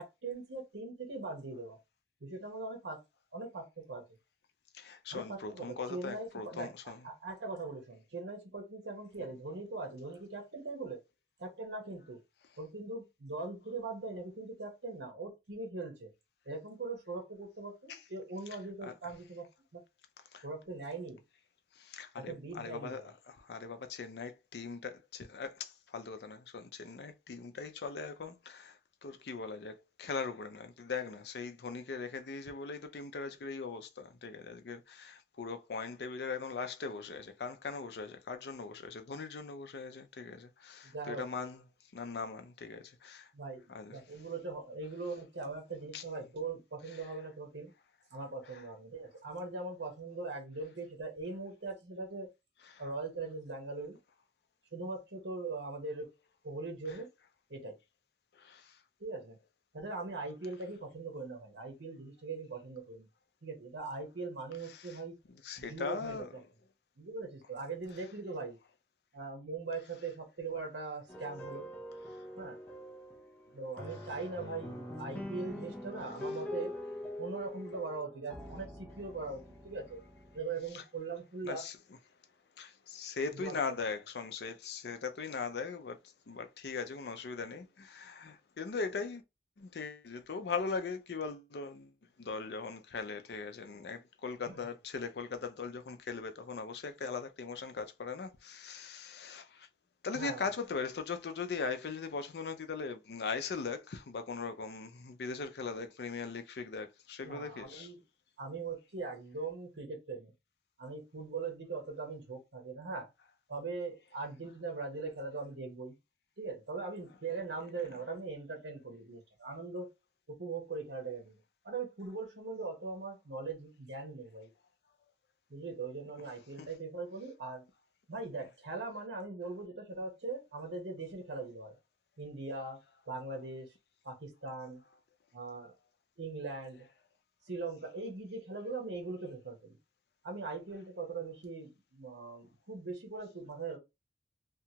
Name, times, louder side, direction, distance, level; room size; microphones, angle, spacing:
voice 1, 0.0-1.8 2.2-3.0 3.3-4.0 5.1-11.0 11.4-12.2 12.6-16.1 16.5-19.5 19.7-19.8 20.4-21.2 22.2-23.1 40.9-41.2 43.3-47.7 48.1-52.3 52.8-54.0 54.7-56.1 56.4-57.1 57.5-57.7 59.0-59.4 59.7-63.1 63.4-65.2 65.6-66.4 67.0-68.6 69.1-71.7 72.4-72.6 73.5-76.7 77.2-80.0 80.3-81.6 83.3-83.7 94.5-94.6 100.1-100.5 107.2-108.0 108.4-110.3 110.8-113.1 113.5-115.9 116.4-119.9 120.3-121.4 121.6-124.5 125.5-127.7 128.1-131.8 132.2-132.8 133.1-133.7 134.0-134.8 135.3-135.7 136.2-136.8 137.5-139.8 140.2-143.8, right 3 dB, 80° right, 0.9 m, -41 dB
voice 2, 4.7-7.0 17.9-18.0 18.8-18.9 20.3-20.5 21.7-41.6 41.9-43.3 43.7-44.0 45.9-46.0 46.9-47.1 48.5-48.7 52.6-52.8 56.9-57.0 58.3-58.8 64.6-65.0 65.3-66.3 68.0-68.1 72.1-72.3 80.7-80.8 81.4-82.0 82.6-86.0 86.3-89.2 89.6-99.7 100.0-107.9 126.6-126.7, left 4 dB, 65° left, 0.4 m, -40 dB
sound 1, 71.1-80.4, left 1 dB, 10° left, 0.5 m, -44 dB
2.8 x 2.3 x 2.7 m
head